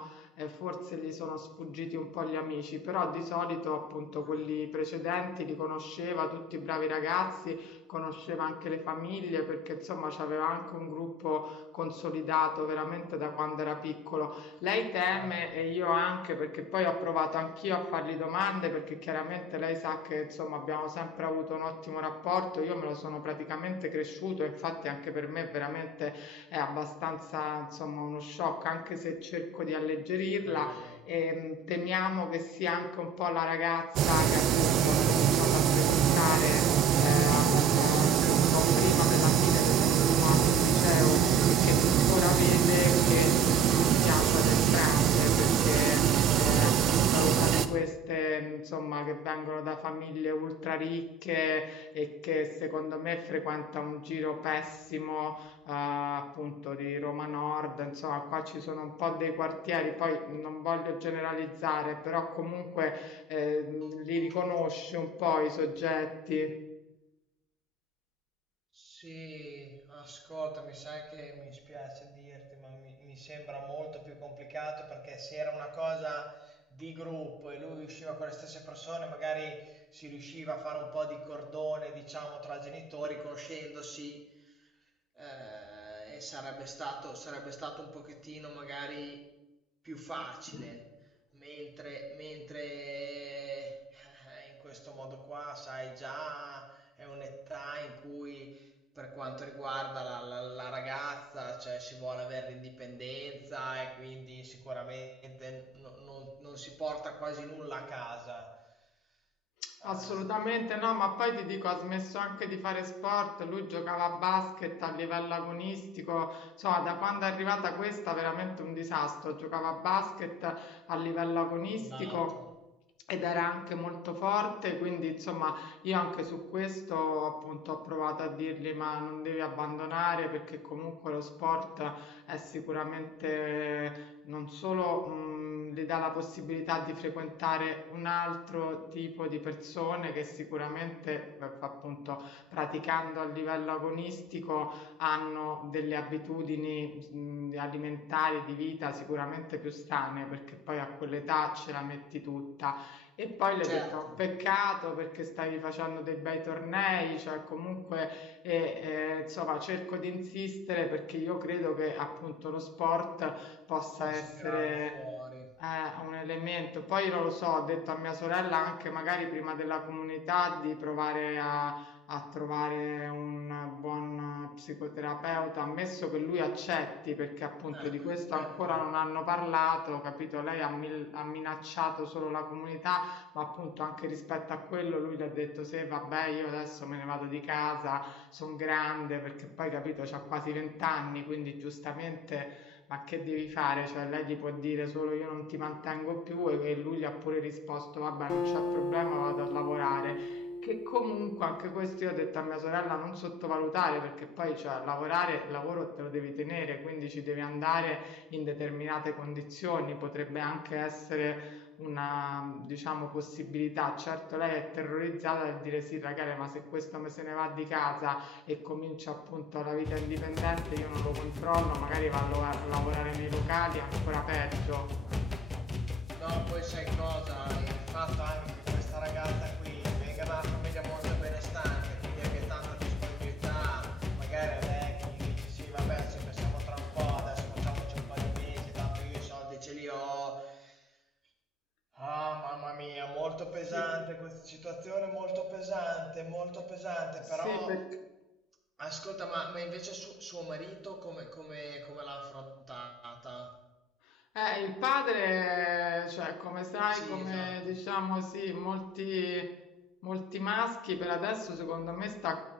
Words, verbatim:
e forse gli sono sfuggiti un po' gli amici, però di solito appunto quelli precedenti li conosceva, tutti bravi ragazzi, conosceva anche le famiglie, perché insomma c'aveva anche un gruppo consolidato veramente da quando era piccolo. Lei teme, e io anche, perché poi ho provato anch'io a fargli domande, perché chiaramente lei sa che insomma abbiamo sempre avuto un ottimo rapporto, io me lo sono praticamente cresciuto, infatti anche per me veramente è abbastanza insomma uno shock, anche se cerco di alleggerirla, e temiamo che sia anche un po' la ragazza che appunto ha cominciato a frequentare eh, un po' prima della fine del primo anno di liceo, e che tuttora vede che mi piace ad entrambe, perché eh, appunto una di queste insomma che vengono da famiglie ultra ricche e che secondo me frequenta un giro pessimo Uh, appunto di Roma Nord, insomma qua ci sono un po' dei quartieri, poi non voglio generalizzare, però comunque eh, li riconosce un po' i soggetti. Sì, ascolta, mi sa che mi spiace dirti, ma mi, mi sembra molto più complicato, perché se era una cosa di gruppo e lui usciva con le stesse persone, magari si riusciva a fare un po' di cordone, diciamo, tra genitori, conoscendosi. Eh, e sarebbe stato, sarebbe stato un pochettino magari più facile, mentre, mentre eh, in questo modo qua, sai, già è un'età in cui, per quanto riguarda la, la, la ragazza, cioè si vuole avere l'indipendenza, e quindi sicuramente no, non, non si porta quasi nulla a casa. Assolutamente no, ma poi ti dico, ha smesso anche di fare sport, lui giocava a basket a livello agonistico, insomma da quando è arrivata questa veramente un disastro, giocava a basket a livello agonistico ed era anche molto forte, quindi insomma io anche su questo appunto ho provato a dirgli ma non devi abbandonare, perché comunque lo sport è sicuramente non solo mh, gli dà la possibilità di frequentare un altro tipo di persone che sicuramente appunto praticando a livello agonistico hanno delle abitudini mh, alimentari, di vita sicuramente più strane, perché poi a quell'età ce la metti tutta. E poi le ho certo. detto peccato, perché stavi facendo dei bei tornei, cioè comunque eh, eh, insomma cerco di insistere, perché io credo che appunto lo sport possa essere eh, un elemento. Poi non lo so, ho detto a mia sorella anche magari prima della comunità di provare a, a trovare un buon psicoterapeuta, ammesso che lui accetti, perché appunto di questo ancora non hanno parlato, capito? Lei ha, mil- ha minacciato solo la comunità, ma appunto anche rispetto a quello lui le ha detto se vabbè io adesso me ne vado di casa, sono grande, perché poi capito c'ha quasi vent'anni, quindi giustamente ma che devi fare? Cioè lei gli può dire solo io non ti mantengo più, e lui gli ha pure risposto vabbè non c'è problema, vado a lavorare. Che comunque anche questo io ho detto a mia sorella non sottovalutare, perché poi cioè lavorare, il lavoro te lo devi tenere, quindi ci devi andare in determinate condizioni, potrebbe anche essere una diciamo possibilità. Certo lei è terrorizzata da dire sì ragazzi, ma se questo me se ne va di casa e comincia appunto la vita indipendente io non lo controllo, magari vado a lavorare nei locali, ancora peggio. No, poi sai cosa, il fatto anche che questa ragazza qui venga da una famiglia molto benestante, quindi anche tanta disponibilità, magari lei che dice sì vabbè ci pensiamo tra un po', adesso facciamoci un po' di mesi, tanto io i soldi ce li ho. Ah, mamma mia, molto pesante, sì. Questa situazione molto pesante, molto pesante, però sì, perché... ascolta, ma, ma invece su, suo marito come, come, come l'ha affrontata? Eh, il padre, cioè come sai, sì, come esatto. diciamo sì, molti, molti maschi per adesso secondo me sta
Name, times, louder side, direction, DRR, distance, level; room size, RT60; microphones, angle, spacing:
voice 1, 0.0-66.5 90.5-90.7 109.8-122.3 123.1-164.9 165.6-224.9 243.7-243.8 247.4-247.8 254.3-259.4 260.0-262.4, left 6 dB, 75° left, 7 dB, 1.0 m, -34 dB
voice 2, 30.5-31.0 57.2-57.3 63.8-64.3 65.2-65.4 68.7-84.2 85.2-89.2 89.8-90.8 91.3-98.7 98.9-108.5 109.8-110.2 121.7-122.4 153.6-153.9 164.0-165.5 177.7-178.8 226.2-240.9 241.9-247.7 248.8-253.5 256.9-257.7, right 2 dB, 15° right, 0 dB, 1.4 m, -41 dB
sound 1, 34.0-47.7, right 9 dB, 60° right, 0.5 m, -24 dB
Acoustic guitar, 198.3-201.9, left 2 dB, 55° left, 1.2 m, -36 dB
sound 2, 219.8-239.3, left 3 dB, 15° left, 0.4 m, -36 dB
9.2 x 5.9 x 4.3 m, 0.98 s
cardioid pair, 125°, 0 cm